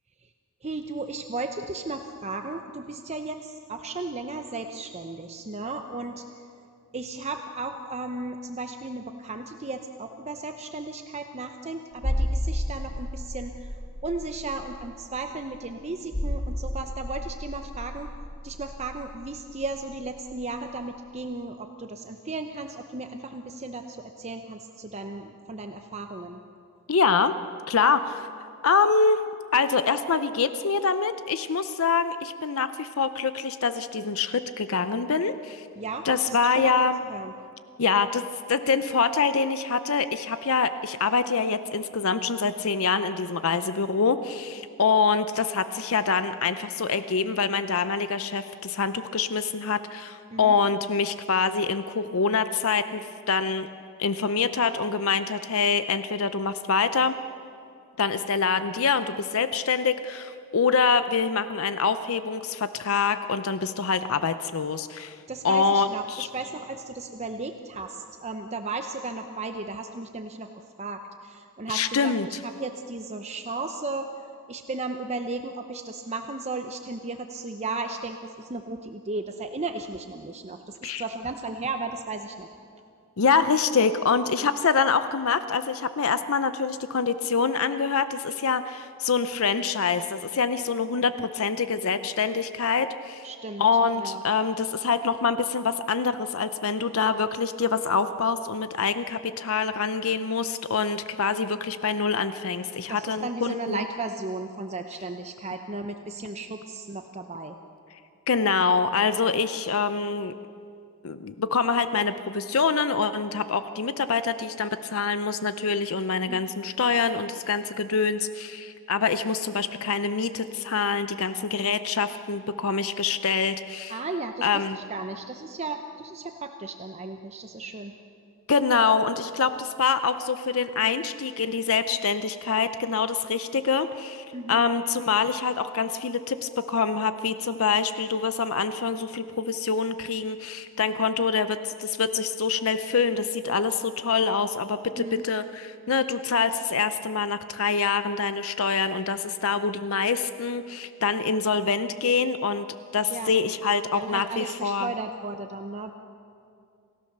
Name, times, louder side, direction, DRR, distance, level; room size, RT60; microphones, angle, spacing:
voice 1, 0.6-6.2 6.9-13.7 14.0-18.1 18.4-26.4 35.8-36.7 37.1-37.3 50.3-50.5 65.3-70.5 70.8-74.1 74.5-82.5 93.2-93.7 94.0-94.2 102.9-107.5 116.3-116.5 123.9-128.0 134.3-134.6 145.0-145.2 153.1-153.3 153.9-155.9, right 3 dB, 30° right, 6 dB, 0.8 m, -35 dB
sound 1, 12.0-20.4 20.7-20.8, equal, 20° left, 1.1 m, -32 dB
voice 2, 26.9-27.3 27.7-28.3 28.6-29.2 29.5-35.7 36.0-37.0 37.8-38.2 38.5-53.7 54.0-57.2 58.0-65.2 65.4-66.3 71.7-72.4 80.8-81.0 83.2-93.3 93.6-103.8 108.3-110.3 111.0-123.9 124.4-124.8 128.5-152.7 152.9-154.9, left 5 dB, 70° left, 12 dB, 0.6 m, -25 dB
28.0 x 16.5 x 6.7 m, 2.4 s
head